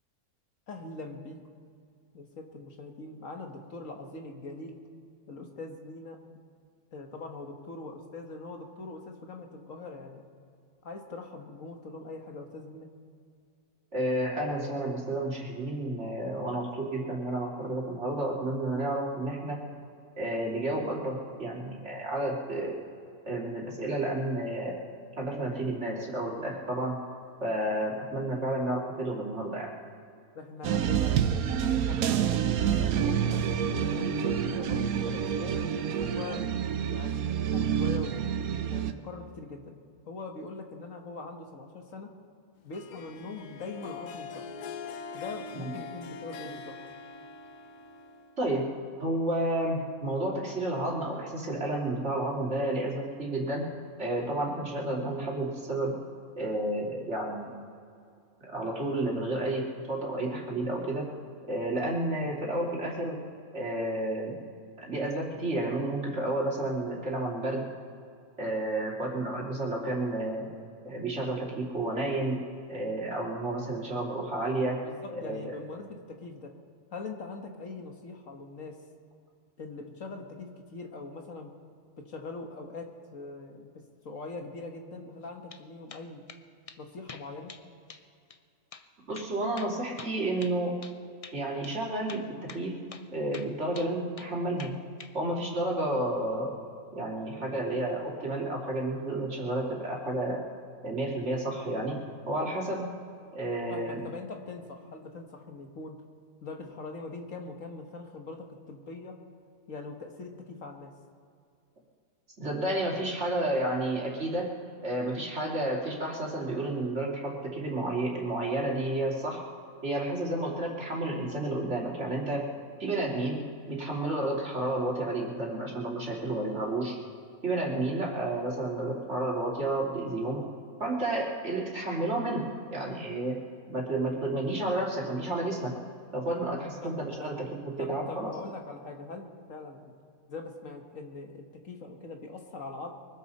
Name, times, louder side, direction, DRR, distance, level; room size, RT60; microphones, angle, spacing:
voice 1, 0.7-1.4 2.1-4.8 5.3-6.2 6.9-10.2 10.8-12.9 30.4-32.3 32.8-35.6 36.0-36.4 36.9-39.8 40.1-42.1 42.6-44.5 45.1-46.8 74.8-76.6 76.9-78.8 79.6-81.5 82.0-83.7 84.0-86.2 86.8-87.5 103.7-106.0 106.4-109.2 109.7-110.9 136.8-137.4 137.8-140.0 140.3-142.9, left 3 dB, 60° left, 3 dB, 1.8 m, -42 dB
voice 2, 13.9-19.6 20.2-22.8 23.3-24.8 25.2-27.0 27.4-29.7 48.4-48.7 49.0-53.7 54.0-56.0 56.4-57.5 58.5-61.1 61.5-63.2 63.5-64.3 64.8-67.7 68.4-70.5 70.8-72.4 72.7-74.8 75.1-75.5 89.1-90.8 91.3-92.7 93.1-94.7 95.1-96.5 96.9-100.4 100.8-102.0 102.3-102.9 103.3-104.1 112.4-114.5 114.8-119.4 119.8-122.4 122.8-126.9 127.4-130.4 130.8-132.4 132.7-133.4 133.7-135.7 136.1-138.3, right 1 dB, 50° right, -3 dB, 3.0 m, -31 dB
sound 1, 30.6-38.9, right 8 dB, 75° right, 1.2 m, -28 dB
Harp, 42.7-48.5, left 5 dB, 85° left, 1.3 m, -43 dB
sound 2, 85.2-85.6 85.9-86.4 86.7-86.8 87.1-87.6 87.9-88.0 88.3-88.4 88.7-88.9 89.2-91.0 91.2-91.4 91.6-91.8 92.1-92.7 92.9-93.1 93.3-94.3 94.6-95.1, left 5 dB, 40° left, 0.5 m, -46 dB
23.5 x 14.0 x 4.2 m, 2.4 s
omnidirectional pair, 1.5 m